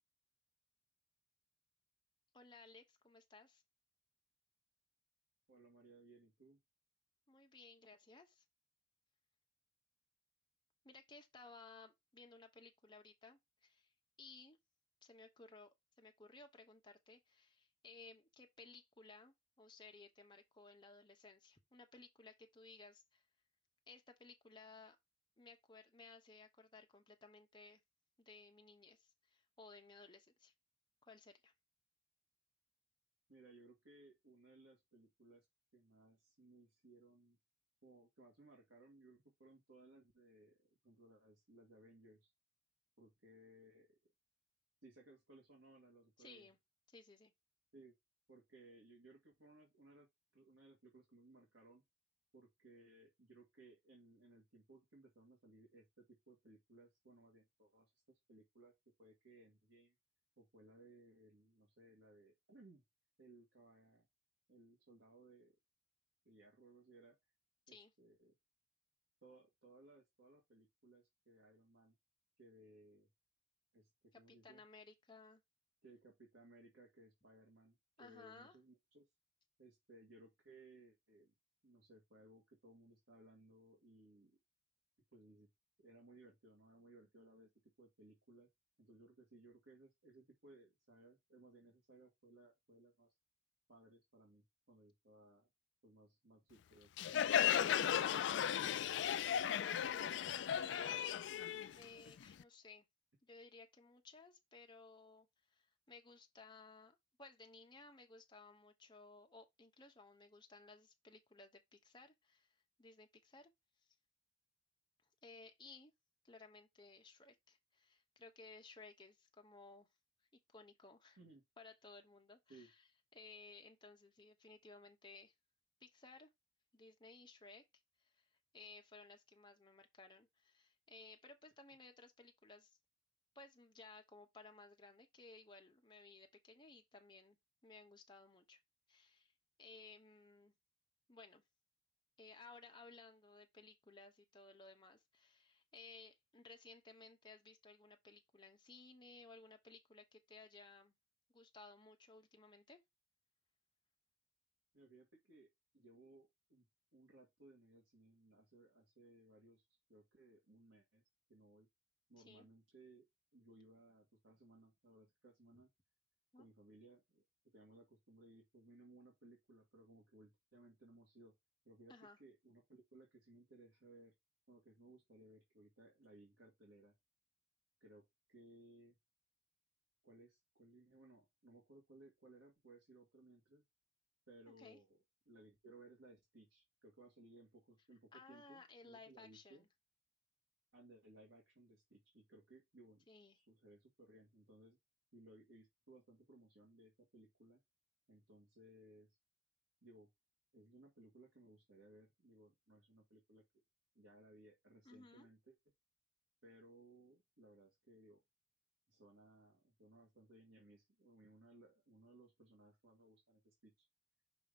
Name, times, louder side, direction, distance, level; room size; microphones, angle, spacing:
voice 1, 2.3-3.6 7.3-8.4 10.8-13.9 14.2-14.6 15.0-15.7 16.0-23.2 23.9-25.0 25.4-27.8 28.2-30.5 31.0-31.5 46.2-46.6 46.9-47.3 67.7-67.9 74.3-75.4 78.0-78.6 100.5-101.1 101.7-102.9 103.2-113.5 113.8-114.0 115.2-115.9 116.2-119.9 120.5-121.2 121.6-125.3 125.8-126.3 126.7-127.7 128.0-132.8 133.3-137.4 137.6-138.6 138.9-139.3 139.6-140.5 141.1-141.4 142.2-150.9 151.3-152.8 162.2-162.5 165.5-165.6 166.3-166.5 171.9-172.2 184.6-184.8 188.1-189.7 193.1-193.4 204.8-205.3, left 3 dB, 25° left, 1.0 m, -59 dB
voice 2, 5.5-6.6 33.3-35.5 35.7-37.4 37.8-42.3 43.0-44.0 44.8-46.5 47.7-47.9 48.3-51.8 52.3-58.7 59.0-59.9 60.4-62.8 63.2-64.1 64.5-65.6 66.3-67.2 67.7-68.4 69.2-72.0 72.4-73.1 73.7-73.9 74.2-74.6 75.8-79.0 79.6-81.3 81.6-84.4 85.1-85.5 85.8-87.5 87.8-88.5 88.8-93.1 93.7-95.5 95.8-97.2 97.6-99.7 121.2-121.4 122.5-122.7 154.7-155.5 155.7-156.7 156.9-159.6 159.9-161.0 161.3-161.7 162.1-163.0 163.3-165.7 166.3-167.2 167.5-171.3 171.7-171.9 172.2-174.1 174.5-176.9 177.8-178.0 178.3-179.0 180.0-183.6 184.3-185.0 185.3-189.7 190.7-193.1 193.3-194.8 195.1-197.6 198.1-199.1 199.8-200.1 200.5-203.4 203.9-205.6 206.4-208.2 208.9-213.9, right 2 dB, 80° right, 2.0 m, -63 dB
Crowd, 97.0-102.4, left 9 dB, 65° left, 0.3 m, -36 dB
6.2 x 3.0 x 5.1 m
head